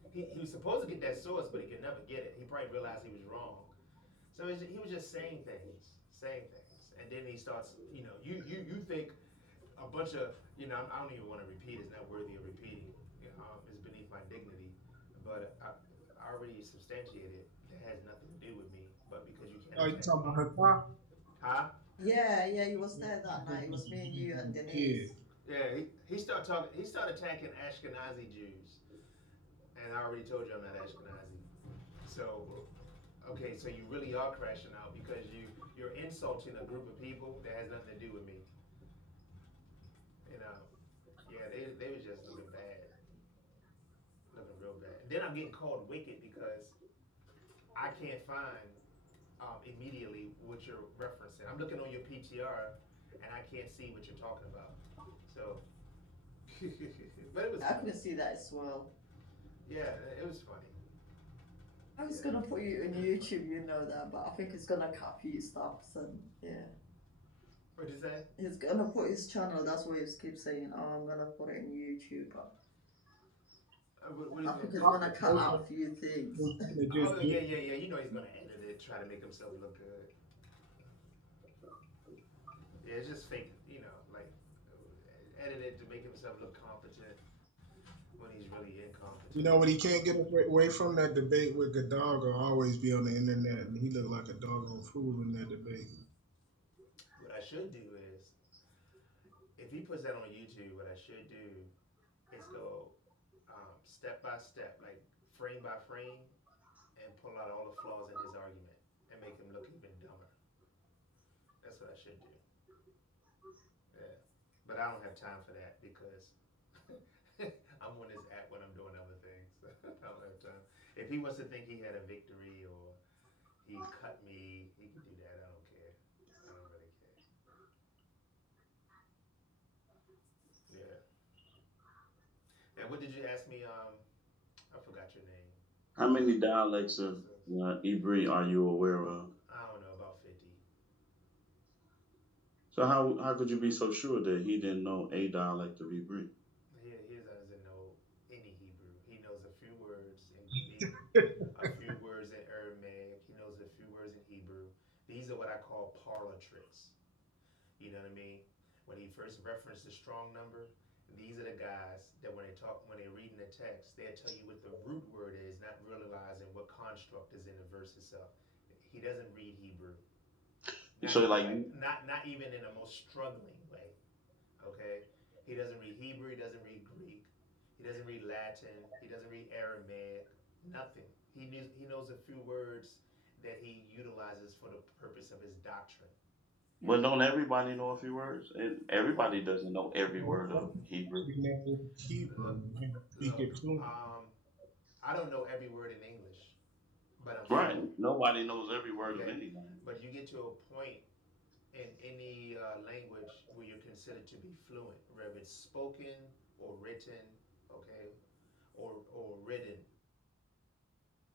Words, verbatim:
he, he was supposed to get that source, but he could never get it. He probably realized he was wrong. So he was, he was just saying things, saying things. And then he starts, you know, you you you think a bunch of, you know, I don't even want to repeat, it's not worthy of repeating. You know, um, it's beneath my dignity. But I, I already substantiated it has nothing to do with me, but because you can't. Oh, you're talking about her car? Huh? Yeah, yeah, he was there that night. It was me and you and Denise. Yeah, he, he started talking. He started attacking Ashkenazi Jews, and I already told you I'm not Ashkenazi. So, okay, so you really are crashing out because you you're insulting a group of people that has nothing to do with me. You know, yeah, they they was just looking bad, looking real bad. Then I'm getting called wicked because I can't find um, immediately what you're referencing. I'm looking on your P T R and I can't see what you're talking about. So, but it was. I can see that as well. Yeah, it was funny. I was yeah. gonna put you on YouTube, you know that, but I think it's gonna copy stuff and yeah. What did you say? He's gonna put his channel. That's why he keeps saying, "Oh, I'm gonna put it in YouTube." But uh, what, what I think he's gonna cut out a few things. Oh yeah, yeah, yeah. You know he's gonna edit it, try to make himself look good. Yeah, it's just fake. You know, like edit it to make himself look competent when he's really incompetent. You know, when he can't get away from that debate with Gaddafi, will always be on the internet, and he looked like a doggone fool in that debate. What I should do is, if he puts that on YouTube, what I should do is go um, step by step, like frame by frame, and pull out all the flaws in his argument and make him look even dumber. That's what I should do. Yeah, but I don't have time for that because I'm on this app when I'm doing other things. I don't have time. If he wants to think he had a victory or he cut me, he can do that. I don't care. I don't really care. Yeah. And what did you ask me? Um, I forgot your name. How many dialects of uh, Hebrew are you aware of? I don't know, about fifty. So how how could you be so sure that he didn't know a dialect of Hebrew? He, he doesn't know any Hebrew. He knows a few words in a few words in Aramaic. He knows a few words in Hebrew. These are what I call parlor tricks. You know what I mean? When he first referenced the strong number, these are the guys that when they talk, when they're reading the text, they'll tell you what the root word is, not realizing what construct is in the verse itself. He doesn't read Hebrew. Not, so like not not even in the most struggling way. Okay? He doesn't read Hebrew, he doesn't read Greek, he doesn't read Latin, he doesn't read Aramaic, nothing. He knows he knows a few words that he utilizes for the purpose of his doctrine. But don't everybody know a few words? And everybody doesn't know every word of Hebrew. Look, um, I don't know every word in English. But I'm right. Sure. Nobody knows every word okay. of anything. But you get to a point in any uh, language where you're considered to be fluent, whether it's spoken or written, okay, or or written.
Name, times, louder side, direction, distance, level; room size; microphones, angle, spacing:
voice 1, 0.1-3.6 4.4-5.7 6.2-6.6 7.0-7.6 7.9-9.0 9.8-12.9 13.2-14.7 15.1-15.7 16.2-20.4 21.4-21.7 25.5-28.8 29.7-38.4 40.3-40.6 41.3-42.8 44.3-46.6 47.7-48.7 49.4-52.7 53.2-54.8 55.4-55.6 56.4-57.8 59.4-60.7 61.3-61.4 62.0-62.3 62.9-63.1 67.8-68.2 74.0-75.1 76.9-80.1 82.5-84.3 84.7-87.1 87.8-89.5 90.6-90.7 97.2-98.2 99.6-101.6 102.3-102.9 103.5-103.7 104.0-104.9 105.4-106.2 107.0-108.6 109.1-110.1 111.6-112.1 114.0-114.1 114.7-115.7 116.0-116.2 116.9-117.0 117.4-117.5 117.8-119.4 120.0-120.6 121.0-122.9 123.7-125.9 126.5-126.9 130.7-131.0 132.8-134.0 134.9-135.4 136.0-136.2 137.0-137.4 139.5-140.5 146.7-147.9 148.3-150.8 151.8-154.7 155.1-156.9 157.8-158.4 158.9-160.6 161.1-162.0 162.2-168.3 168.9-169.9 171.0-173.9 174.6-175.0 175.5-177.2 177.8-180.2 180.6-181.1 181.3-182.9 183.4-185.1 185.4-185.8 189.1-189.2 190.7-190.9 192.3-192.5 193.2-193.4 193.8-194.3 195.0-196.5 197.2-197.8 199.0-199.3 199.8-200.9 201.7-206.3 206.6-207.3 207.7-208.1 208.8-209.8, left 1 dB, 70° left, 1.5 m, -46 dB
voice 2, 19.8-20.8 23.0-25.1 74.8-74.9 75.2-75.6 76.3-77.4 89.3-96.0 150.5-151.7 190.2-190.7 191.2-192.9 193.2-193.8, right 3 dB, 55° right, 0.7 m, -32 dB
voice 3, 22.0-24.9 57.6-58.8 62.0-66.7 68.4-72.5 74.4-76.7, left 2 dB, 45° left, 2.1 m, -38 dB
voice 4, 136.0-137.2 137.5-139.3 142.7-146.2 170.6-171.7 186.8-191.3 197.5-199.5, equal, 5° right, 0.8 m, -33 dB
4.2 x 4.1 x 5.6 m
head